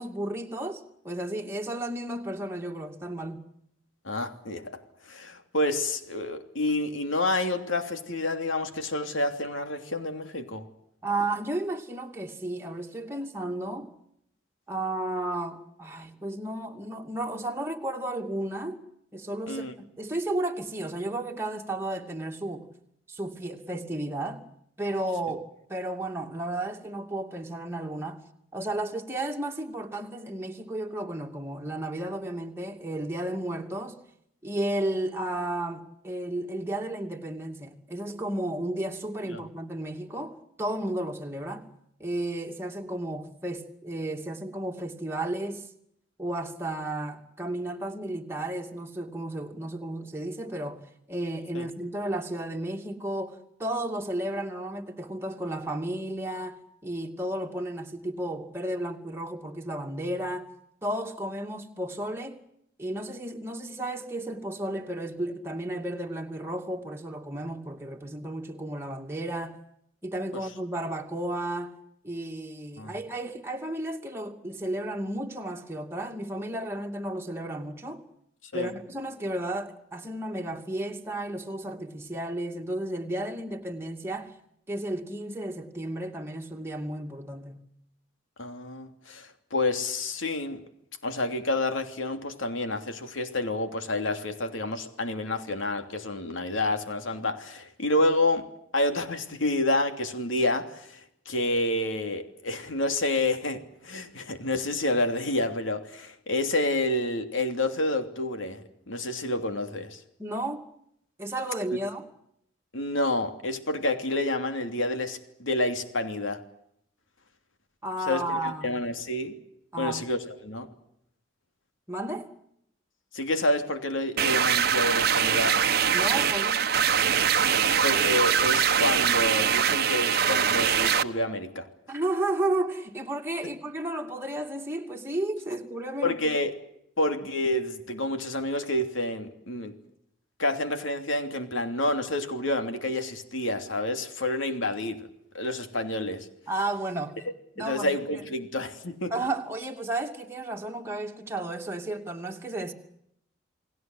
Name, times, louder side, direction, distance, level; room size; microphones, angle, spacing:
voice 1, 0.0-3.4 11.0-13.9 14.7-18.8 19.1-22.7 23.1-24.4 24.8-25.4 25.7-28.2 28.5-34.0 34.4-41.7 42.0-45.7 46.2-56.6 56.8-60.5 60.8-62.4 62.8-69.6 70.0-71.8 72.0-78.0 78.5-84.3 84.7-87.6 110.2-110.7 111.2-112.1 117.8-118.7 119.7-120.1 121.9-122.3 125.9-126.7 131.9-136.2 146.5-147.2 147.6-148.2 149.1-152.7, right 1 dB, 10° right, 2.5 m, -33 dB
voice 2, 4.0-4.8 5.1-10.7 19.5-19.7 39.3-39.4 51.5-51.7 70.3-70.4 72.8-72.9 78.5-78.7 88.4-90.6 91.0-98.5 98.7-110.0 112.7-116.4 118.1-119.4 119.8-120.7 123.1-125.6 127.6-131.7 136.0-136.5 137.0-139.8 140.4-145.1 145.3-146.3 147.6-149.1, left 1 dB, 80° left, 3.0 m, -29 dB
sound 1, 124.2-131.0, right 8 dB, 50° right, 1.1 m, -23 dB
30.0 x 20.0 x 8.0 m
head